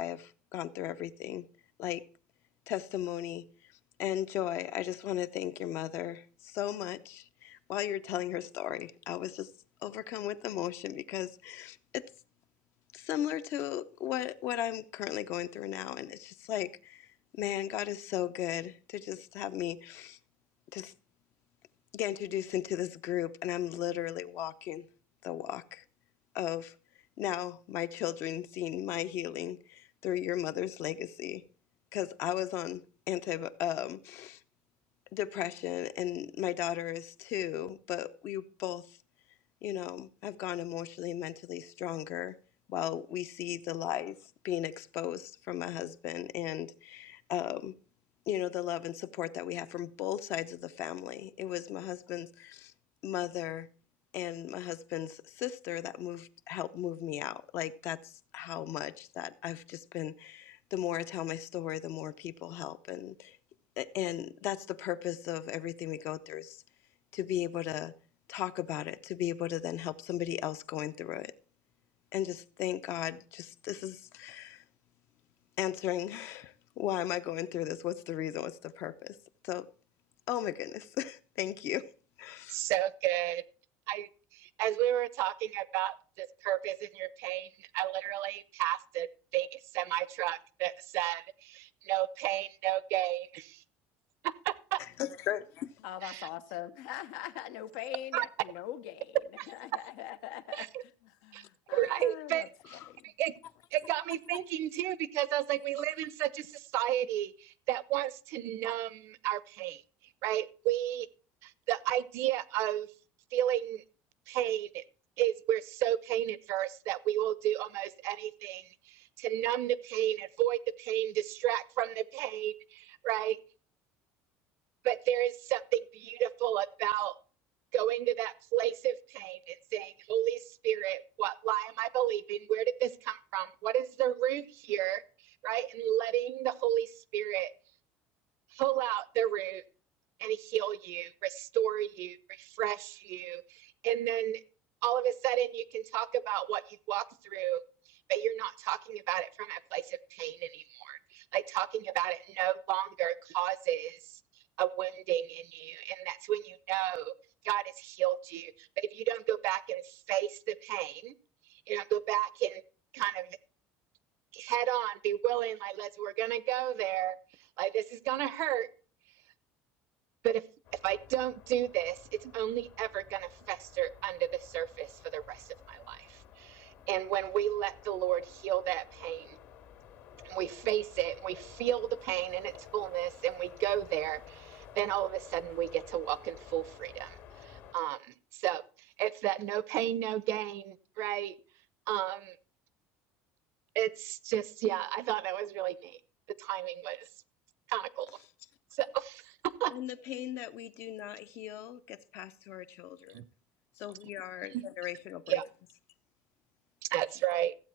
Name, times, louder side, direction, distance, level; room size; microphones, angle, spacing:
voice 1, 0.0-1.5 1.8-2.0 2.7-3.5 4.0-9.5 9.8-12.1 12.9-20.2 20.7-20.9 21.9-24.9 25.2-25.8 26.3-26.7 27.2-31.4 31.9-34.4 35.1-39.0 39.6-42.4 42.7-47.8 48.3-52.7 53.0-53.7 54.1-63.4 63.8-66.6 67.1-67.9 68.3-71.3 72.1-74.6 75.6-79.2 79.4-79.7 80.3-81.9 82.2-82.7 95.0-95.8 102.7-102.9 199.7-203.2 203.8-205.4, left 12 dB, 50° left, 0.7 m, -36 dB
voice 2, 82.5-83.4 83.9-89.1 89.3-93.6 94.2-94.8 96.0-96.3 98.1-98.3 99.4-99.5 100.5-100.8 101.3-101.4 101.7-102.4 103.0-103.3 103.7-109.8 110.2-111.1 111.4-112.9 113.3-113.8 114.3-114.8 115.2-123.4 124.8-127.1 127.7-135.0 135.4-137.5 138.5-139.6 140.2-144.4 144.8-147.6 148.1-154.0 154.6-157.1 157.4-161.1 161.7-162.6 162.9-163.3 164.3-167.2 167.6-168.7 170.2-170.4 170.8-179.4 180.2-188.6 189.0-191.3 191.9-192.4 193.8-196.0 196.4-197.1 197.7-198.1 198.7-199.3 199.6-199.7 203.1-203.2 204.5-204.6 205.3-205.4 206.8-207.5, right 13 dB, 55° right, 0.7 m, -32 dB
voice 3, 95.8-99.2 99.5-103.0, left 13 dB, 85° left, 1.0 m, -42 dB
sound 1, 170.6-187.7, left 9 dB, 65° left, 2.2 m, -53 dB
15.0 x 8.4 x 4.4 m
cardioid pair, 170°, 5 cm